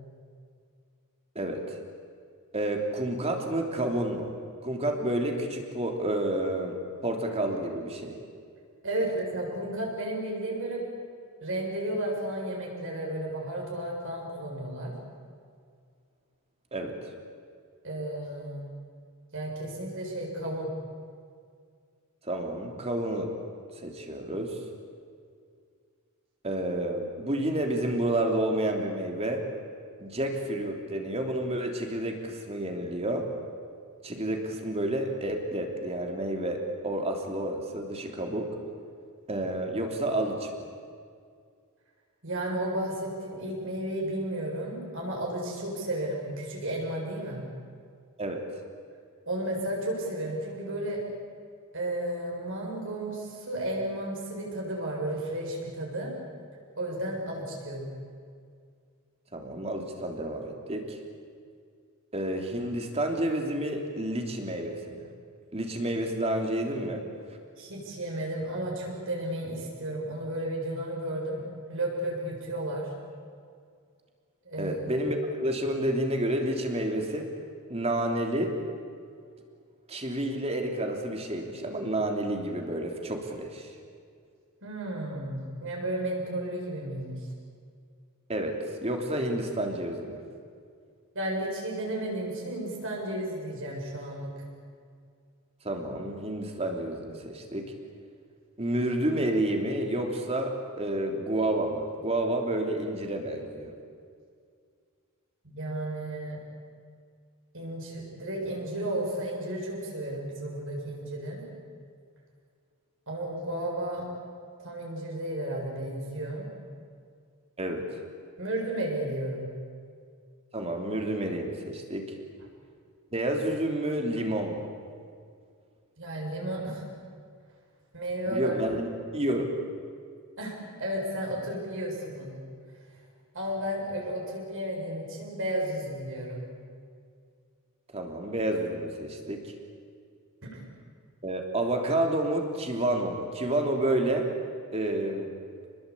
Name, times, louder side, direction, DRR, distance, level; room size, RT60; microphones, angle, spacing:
voice 1, 1.3-1.8 2.5-4.3 4.6-6.7 7.0-8.2 16.7-16.9 22.2-23.3 23.8-24.6 26.4-29.4 30.0-33.2 34.0-38.5 39.3-40.7 48.2-48.4 59.3-61.0 62.1-65.0 65.5-67.0 74.6-77.3 77.7-78.5 79.9-83.7 88.3-88.5 88.8-90.2 95.6-97.7 98.6-103.7 117.6-117.8 120.5-122.1 123.1-124.7 128.2-129.5 137.9-139.4 141.2-144.3 144.7-145.3, right 1 dB, 30° right, 3 dB, 3.3 m, -30 dB
voice 2, 8.8-10.8 11.4-14.9 17.8-18.6 19.3-20.7 42.2-47.4 49.3-51.0 51.7-56.1 56.7-57.9 67.6-72.9 74.4-75.1 84.6-87.2 91.1-94.3 105.4-106.4 107.5-111.4 113.1-114.0 114.6-116.5 118.4-119.5 126.0-126.9 127.9-128.6 130.4-132.4 133.3-136.4 140.4-140.6, right 1 dB, 60° right, -1 dB, 7.5 m, -33 dB
29.0 x 21.0 x 8.6 m, 2.2 s
head